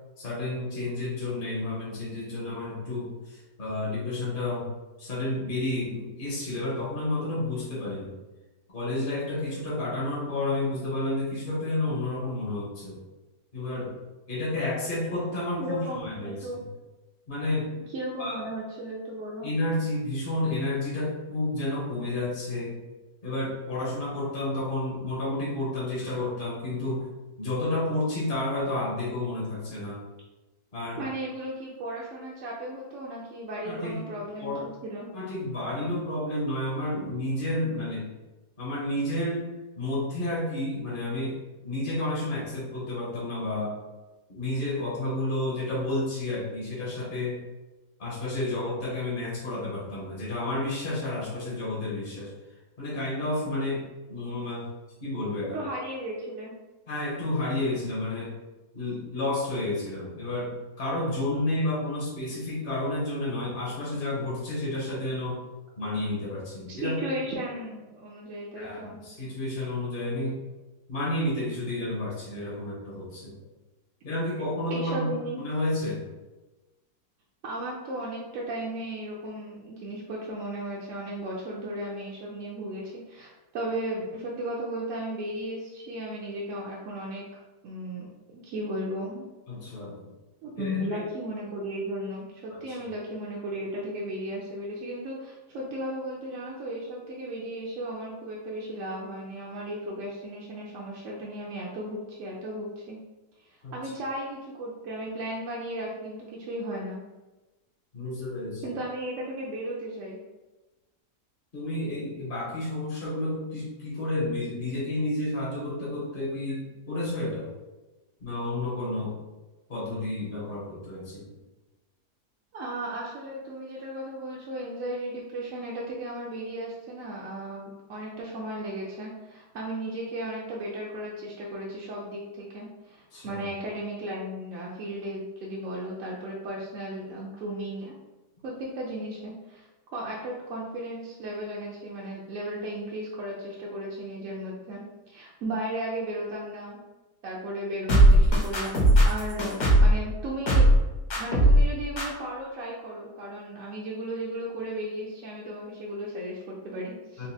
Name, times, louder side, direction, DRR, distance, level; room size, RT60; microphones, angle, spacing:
voice 1, 0.2-4.7 5.0-8.1 8.7-13.0 13.5-14.0 14.3-16.6 17.3-17.7 18.2-18.4 19.4-22.8 23.2-27.1 27.4-30.0 30.7-31.0 33.6-34.0 34.4-34.7 35.1-38.1 38.6-39.5 39.8-41.4 41.6-43.8 44.3-47.4 48.0-52.3 52.8-53.8 54.1-54.7 55.0-55.6 56.9-58.3 58.7-65.4 65.8-67.0 68.6-70.4 70.9-73.3 74.0-75.1 75.4-76.0 89.5-90.2 90.6-91.0 92.5-92.8 103.6-103.7 107.9-108.6 111.5-117.5 118.2-119.2 119.7-121.2 133.1-133.4 157.2-157.3, left 2 dB, 40° left, -6 dB, 0.9 m, -31 dB
voice 2, 15.6-16.6 17.9-19.5 31.0-35.1 55.5-56.5 66.8-69.0 74.7-75.4 77.4-87.2 87.6-89.3 90.4-103.0 103.4-107.0 108.6-110.2 122.5-137.9 138.4-146.8 147.2-150.8 151.2-157.3, right 1 dB, 65° right, -4 dB, 0.8 m, -35 dB
sound 1, 147.9-150.0 150.5-150.8 151.1-151.7 152.0-152.1, right 1 dB, 60° left, 1.3 m, -18 dB
4.0 x 2.5 x 2.6 m, 1.1 s
omnidirectional pair, 1.7 m